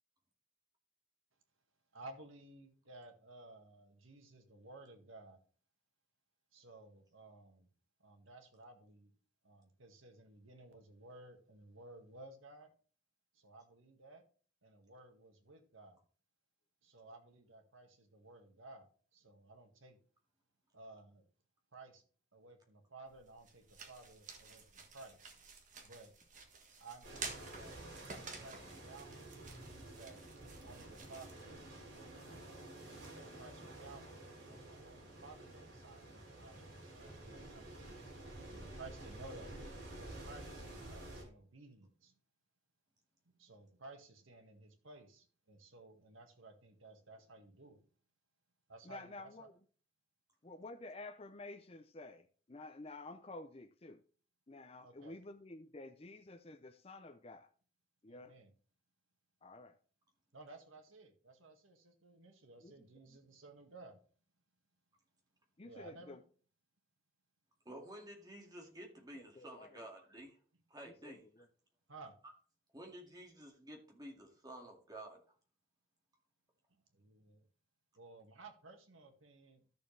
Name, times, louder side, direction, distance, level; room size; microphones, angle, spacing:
voice 1, 1.9-5.4 6.5-7.7 8.0-9.1 9.4-12.7 13.3-14.2 14.6-16.0 16.8-20.0 20.7-21.2 21.7-22.0 22.3-25.4 25.8-26.2 26.8-27.8 28.2-30.2 30.6-31.7 33.0-37.8 38.5-42.1 43.2-47.8 48.7-49.5 54.8-55.2 58.1-58.5 60.3-64.0 65.6-66.2 71.9-72.1 76.7-77.5 77.9-79.6, right 2 dB, 75° right, 1.8 m, -56 dB
sound 1, 23.1-32.1, right 4 dB, 40° right, 1.6 m, -52 dB
sound 2, 27.0-41.2, right 1 dB, 60° right, 3.7 m, -51 dB
voice 2, 48.8-49.5 50.4-54.0 54.5-57.5 58.0-58.3 59.4-59.8 62.6-63.2 65.6-66.2 69.1-69.9 70.8-71.5, left 2 dB, 30° left, 0.6 m, -51 dB
voice 3, 67.7-70.4 70.7-71.5 72.2-72.3 72.7-75.2, right 1 dB, 20° right, 2.1 m, -51 dB
13.0 x 6.8 x 3.3 m
head